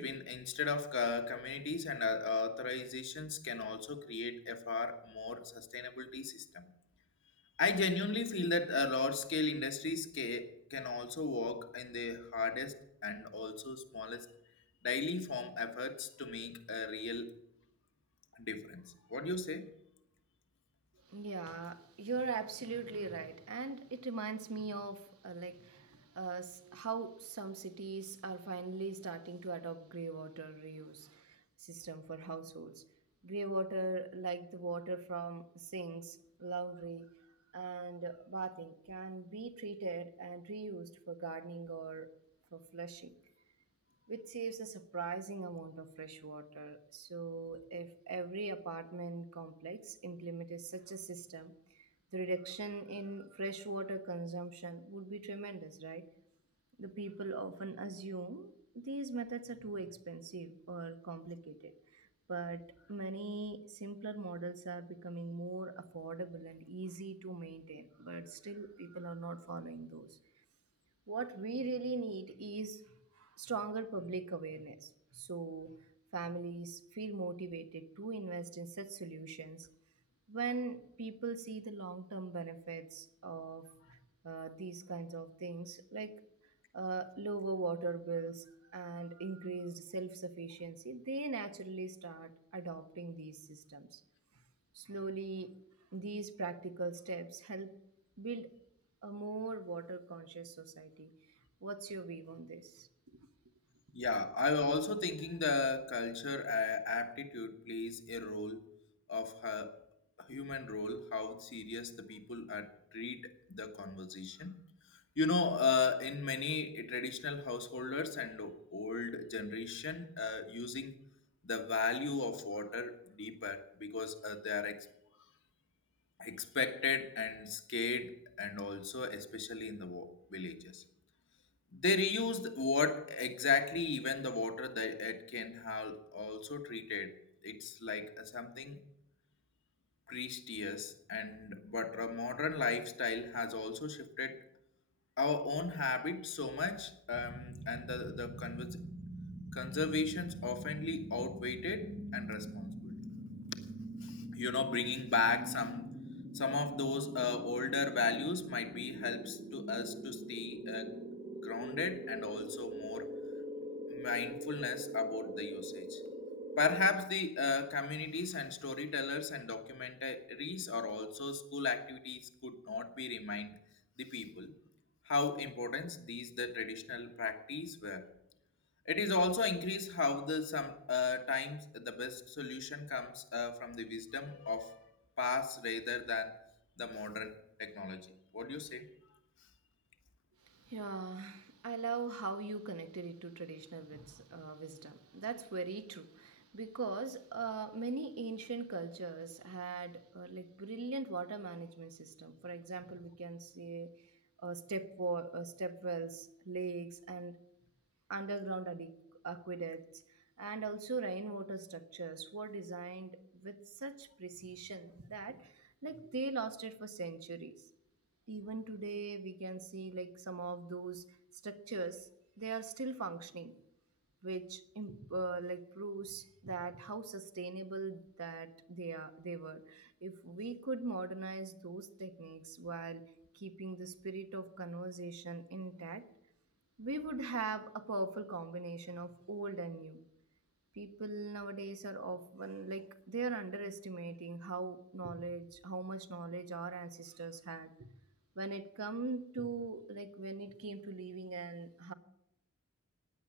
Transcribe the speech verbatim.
in instead of uh, communities and uh, authorizations can also create a far more sustainability system. I genuinely feel that uh, large scale industries ca- can also work in the hardest and also smallest daily form efforts to make a real difference. What do you say? Yeah, you're absolutely right. And it reminds me of uh, like uh, s- how some cities are finally starting to adopt grey water reuse system for households. Grey water, like the water from sinks, laundry, and bathing, can be treated and reused for gardening or for flushing, which saves a surprising amount of fresh water. So, if every apartment complex implemented such a system, the reduction in freshwater consumption would be tremendous, right? The people often assume these methods are too expensive or complicated, but many simpler models are becoming more affordable and easy to maintain, but still, people are not following those. What we really need is stronger public awareness so families feel motivated to invest in such solutions. When people see the long term benefits of uh, these kinds of things, like uh, lower water bills and increased self sufficiency, they naturally start adopting these systems. Slowly, these practical steps help build a more water conscious society. What's your view on this? Yeah, I was also thinking the culture uh, aptitude plays a role of her human role, how serious the people are treat the conversation. You know, uh, in many traditional householders and old generation, uh, using the value of water deeper because uh, they are ex- expected and scared, and also especially in the wo- villages they reused what exactly even the water that it can have also treated. It's like a something prestigious and but a modern lifestyle has also shifted our own habits so much um, and the, the convers- conservations oftenly outweighed and responsibility. You know, bringing back some some of those uh, older values might be helps to us to stay uh, grounded and also more mindfulness about the usage. Perhaps the uh, communities and storytellers and documentaries or also school activities could not be remind the people how important these the traditional practice were. It is also increased how the some uh, times the best solution comes uh, from the wisdom of past rather than the modern technology. What do you say? Yeah, I love how you connected it to traditional wits, uh, wisdom. That's very true. Because uh, many ancient cultures had uh, like brilliant water management system. For example, we can say uh, step wa- uh, step wells, lakes, and underground adi- aqueducts, and also rainwater structures were designed with such precision that like they lasted for centuries. Even today we can see like some of those structures, they are still functioning, which im- uh, like proves that how sustainable that they are they were. If we could modernize those techniques while keeping the spirit of conversation intact, we would have a powerful combination of old and new. People nowadays are often like they are underestimating how knowledge how much knowledge our ancestors had when it come to like when it came to living and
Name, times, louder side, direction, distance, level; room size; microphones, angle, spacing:
voice 1, 0.0-6.7 7.6-12.8 13.0-14.3 14.8-17.3 18.3-19.7 103.9-108.6 109.1-109.7 110.2-114.5 115.2-120.9 121.4-124.9 126.2-130.8 131.7-137.1 137.4-138.8 140.1-144.4 145.2-148.8 149.5-152.9 154.0-155.9 156.3-160.9 161.4-163.1 163.9-166.0 166.6-173.6 174.0-174.5 175.1-178.0 178.8-184.8 185.2-186.3 186.8-188.1 188.3-188.8, left 4 dB, 55° left, 1.5 m, -36 dB
voice 2, 21.0-32.8 33.2-37.1 37.5-42.1 42.5-43.1 44.1-51.5 51.8-56.0 56.8-62.6 62.9-70.2 71.1-72.8 73.2-75.7 76.1-79.7 80.3-84.0 84.2-86.1 86.7-88.4 88.7-94.0 94.7-95.5 95.9-97.7 98.2-98.5 99.0-101.1 101.6-102.9 190.4-203.9 204.4-207.4 208.1-208.9 209.2-209.9 210.4-217.6 218.3-221.0 221.4-222.1 222.4-223.5 224.2-233.0 233.3-236.0 236.8-240.0 240.7-247.7 248.3-251.9, right 3 dB, 85° right, 1.1 m, -41 dB
sound 1, 147.1-166.9, right 1 dB, 30° right, 1.3 m, -44 dB
16.0 x 10.5 x 7.3 m
head